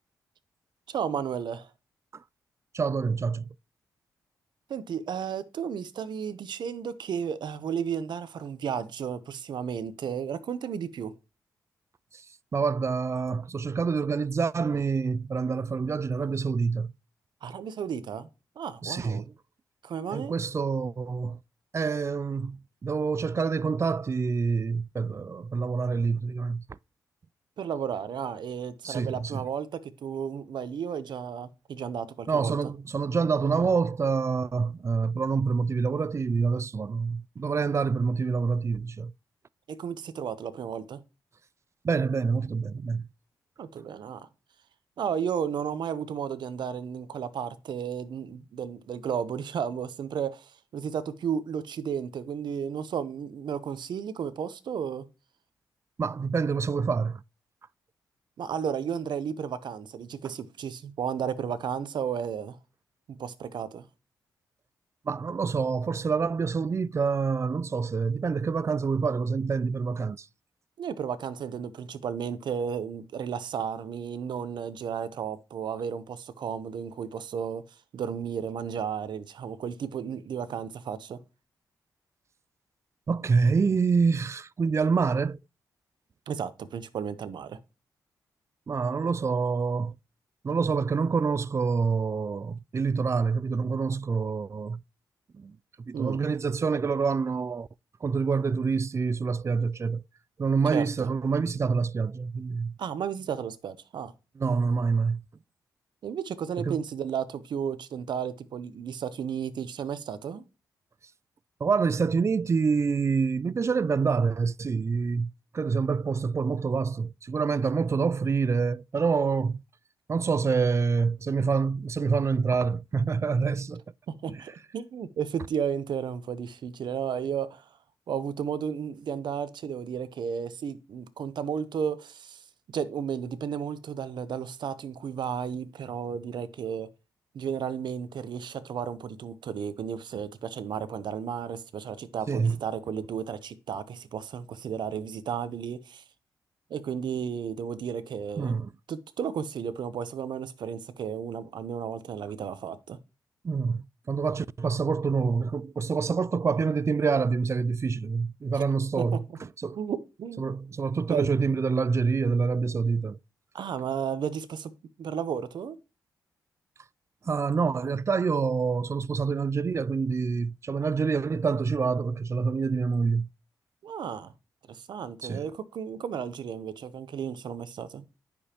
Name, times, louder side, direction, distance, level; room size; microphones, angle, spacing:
voice 1, 0.9-1.7 4.7-11.1 17.4-18.3 18.6-19.2 19.8-20.3 27.6-32.6 39.7-41.0 43.6-44.3 45.0-55.0 58.4-62.6 63.1-63.9 70.8-77.6 77.9-81.2 86.3-87.6 95.9-96.2 100.7-101.1 102.8-104.1 106.0-110.4 124.1-127.7 128.1-136.9 137.3-146.0 146.7-148.6 148.9-153.0 159.0-159.4 159.8-160.4 160.7-160.8 161.1-161.3 163.5-164.7 165.0-165.8 173.8-174.3 174.7-178.0, right 7 dB, 70° right, 0.8 m, -33 dB
voice 2, 2.7-3.5 12.1-12.3 12.5-16.9 18.8-19.3 20.1-21.4 21.7-26.6 28.8-29.4 32.3-39.1 41.8-43.1 56.0-57.2 65.1-70.3 83.1-85.4 88.7-89.9 90.4-94.8 95.4-95.6 95.9-97.7 98.0-100.0 100.4-102.8 104.4-105.2 106.6-106.8 111.6-119.6 120.1-123.8 124.3-124.4 142.3-142.6 148.4-148.7 153.4-159.2 159.6-159.8 160.4-163.2 167.2-173.3 175.2-175.5, right 5 dB, 35° right, 0.3 m, -27 dB
9.5 x 5.3 x 2.9 m
supercardioid pair, 50°, 8 cm